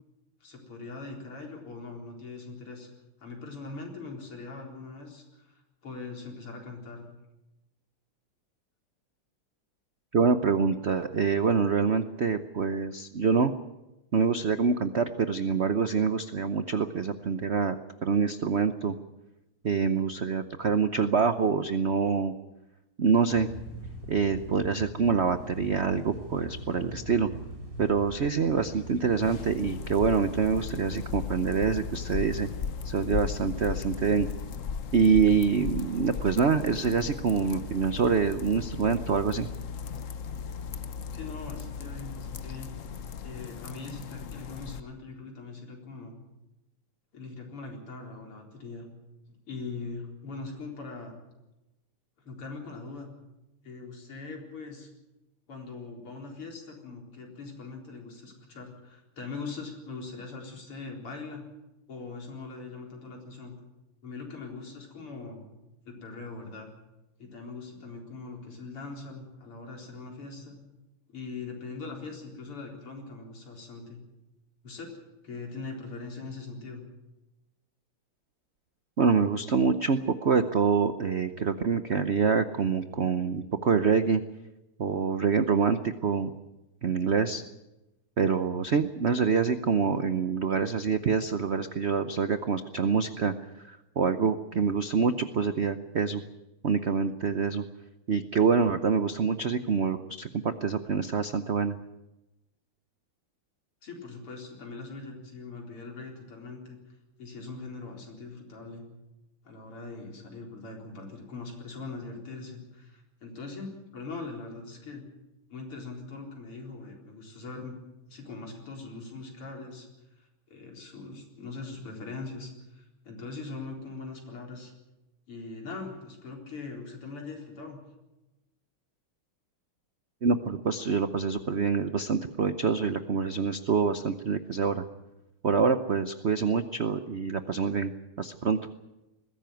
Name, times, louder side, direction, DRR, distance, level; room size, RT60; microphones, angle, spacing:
voice 1, 0.4-2.9 3.2-7.1 41.1-42.7 43.2-46.1 47.1-48.9 49.3-51.2 52.2-53.1 53.6-54.9 55.5-61.4 61.9-63.6 64.0-65.4 65.9-66.7 67.2-70.6 71.1-74.0 74.6-74.9 75.2-76.8 103.8-106.8 107.2-108.8 109.4-115.0 115.5-117.8 118.1-119.9 120.5-124.7 125.3-127.8, left 3 dB, 85° left, 1 dB, 5.0 m, -41 dB
voice 2, 10.1-13.5 14.1-17.8 18.0-19.0 19.6-22.3 23.0-23.5 24.1-27.3 27.8-32.5 32.8-34.3 34.9-39.5 79.0-84.2 84.8-86.3 86.8-87.4 88.2-93.3 93.7-96.2 96.6-97.6 98.1-101.8 130.2-134.8 135.4-137.9 138.2-138.6, right 5 dB, 90° right, 11 dB, 0.5 m, -26 dB
sound 1, 23.3-30.5, right 1 dB, 40° right, 3.8 m, -42 dB
sound 2, 29.2-44.8, left 6 dB, 55° left, 0.9 m, -37 dB
21.0 x 15.5 x 9.1 m, 0.98 s
omnidirectional pair, 2.4 m